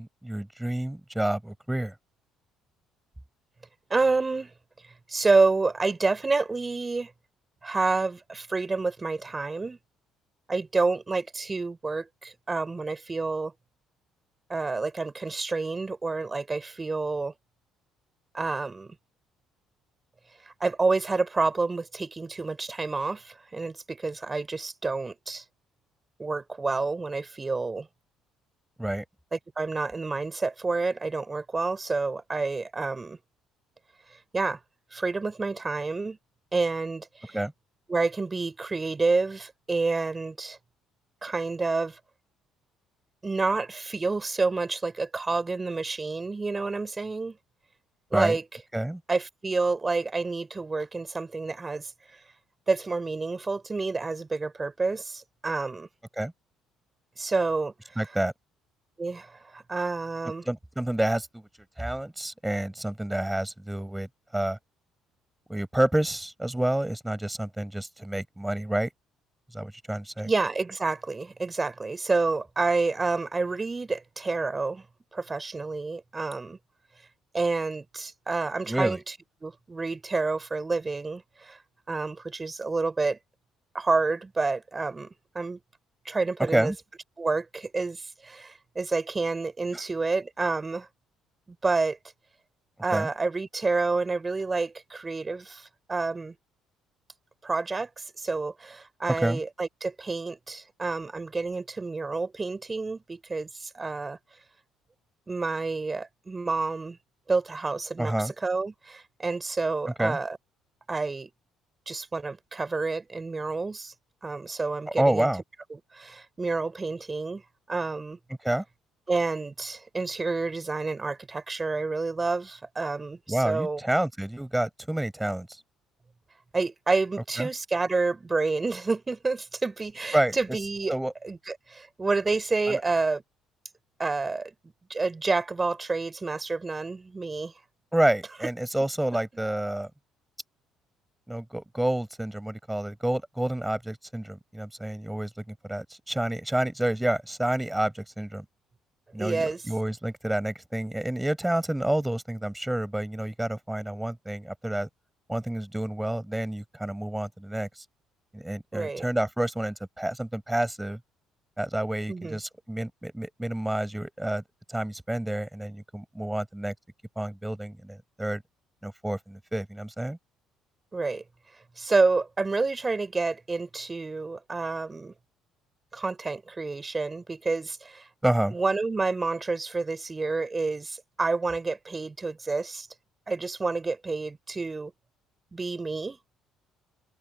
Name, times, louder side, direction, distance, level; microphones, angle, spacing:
voice 1, 0.0-1.9 28.8-29.0 37.3-37.5 48.1-48.4 48.7-49.0 56.2-56.3 58.0-58.3 60.4-61.4 61.8-64.6 65.5-68.9 69.5-70.3 78.7-79.0 86.5-86.7 89.7-89.8 92.9-93.1 99.2-99.4 108.0-108.3 110.0-110.2 115.0-115.4 118.4-118.6 123.3-125.5 127.4-127.5 130.1-130.4 130.9-131.1 132.7-132.8 137.9-139.9 141.3-148.4 149.1-154.9 155.3-157.8 158.3-161.0 161.6-164.4 164.7-166.7 167.2-168.4 168.8-170.2 178.2-178.5, right 1 dB, 10° right, 6.5 m, -29 dB
voice 2, 3.9-4.5 5.1-7.1 7.6-9.8 10.5-13.5 14.5-17.3 18.3-19.0 20.5-25.4 26.2-27.9 29.3-33.2 34.3-34.6 34.9-36.2 36.5-37.4 37.9-40.6 41.2-42.0 43.2-47.4 48.1-48.4 49.1-51.9 52.7-55.9 57.2-57.7 59.0-60.5 70.2-74.9 75.1-76.6 77.3-79.1 79.4-81.6 81.9-83.2 83.7-85.6 86.1-86.7 87.2-90.9 91.5-92.0 92.8-96.3 97.4-104.2 105.3-107.0 107.3-110.4 110.9-111.3 111.9-113.9 114.2-115.3 115.7-117.4 117.7-118.2 119.1-123.8 126.5-131.0 131.2-133.2 134.0-134.5 134.9-137.5 139.3-139.4 149.2-149.6 158.7-159.0 162.1-162.4 170.9-171.2 171.8-175.1 175.9-178.1 178.5-182.9 183.3-184.9 185.5-186.2, right 3 dB, 25° right, 5.4 m, -29 dB
hypercardioid pair, 55°, 0 cm